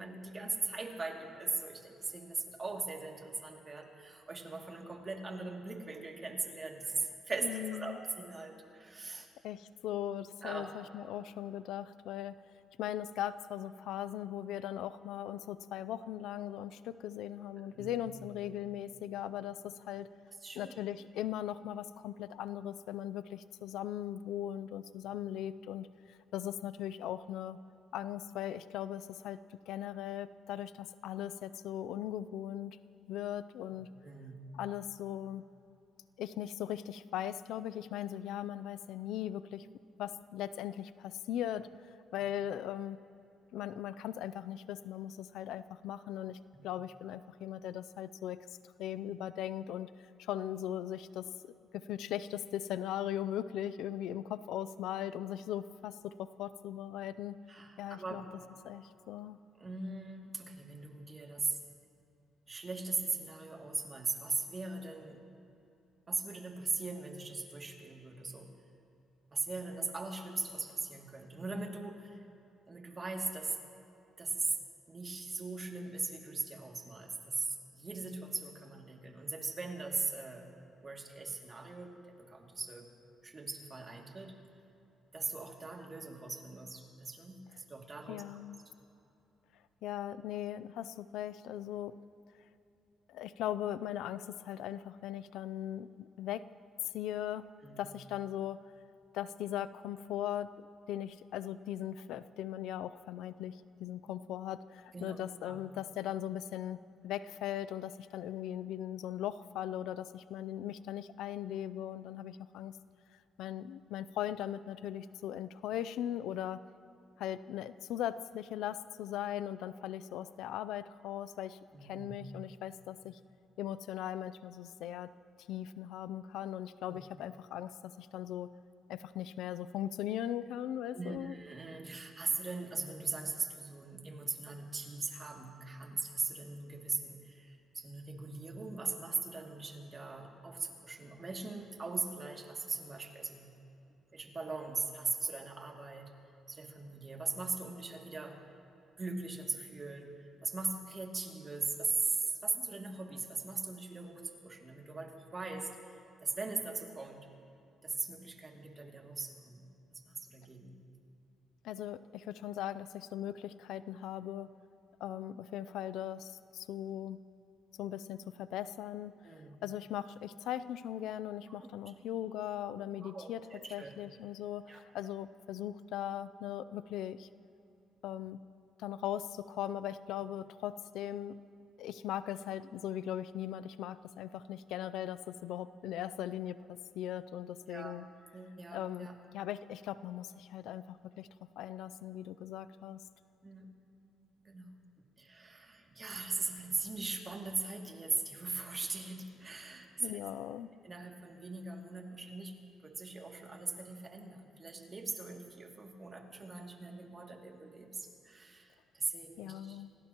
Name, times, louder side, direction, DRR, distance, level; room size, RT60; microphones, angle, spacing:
voice 1, 0.0-9.3 10.4-10.7 17.8-18.0 20.4-20.7 33.7-34.5 46.5-46.6 57.5-58.2 59.5-61.6 62.5-65.2 66.1-68.5 69.3-72.2 72.7-73.6 74.2-74.6 74.9-80.5 80.8-81.9 82.2-82.9 83.2-84.3 85.1-88.2 97.6-97.8 104.9-105.2 105.4-105.6 121.7-122.1 126.9-127.0 130.9-143.5 144.1-146.1 146.5-148.4 149.0-150.2 150.4-155.8 156.2-157.3 157.8-160.8 169.2-169.6 171.5-171.7 173.0-173.9 174.7-174.8 187.7-187.9 188.3-189.2 193.4-193.7 194.4-194.7 195.2-200.1 200.8-202.5 202.8-209.8, right 3 dB, 30° right, 1 dB, 2.4 m, -39 dB
voice 2, 7.4-8.0 9.1-12.4 12.8-20.1 20.6-27.6 27.9-29.4 29.7-32.8 33.0-33.9 34.5-35.4 36.2-39.7 40.0-41.7 42.1-43.0 43.5-48.4 48.8-49.9 50.2-51.3 51.7-57.4 57.8-58.2 58.6-59.4 88.1-88.6 89.8-91.9 93.1-96.5 96.9-97.5 97.8-98.6 99.1-100.5 100.9-106.8 107.0-112.7 113.4-116.6 117.2-123.2 123.6-125.1 125.5-127.7 128.0-128.5 128.9-131.3 161.6-164.5 165.0-167.2 167.8-169.1 169.6-177.3 178.0-178.4 178.8-181.4 181.8-188.1 188.7-189.1 189.3-191.3 191.6-193.0 200.0-200.7 209.4-209.9, left 11 dB, 90° left, 15 dB, 0.4 m, -39 dB
26.5 x 18.0 x 3.0 m, 2.8 s
cardioid pair, 90°, 0 cm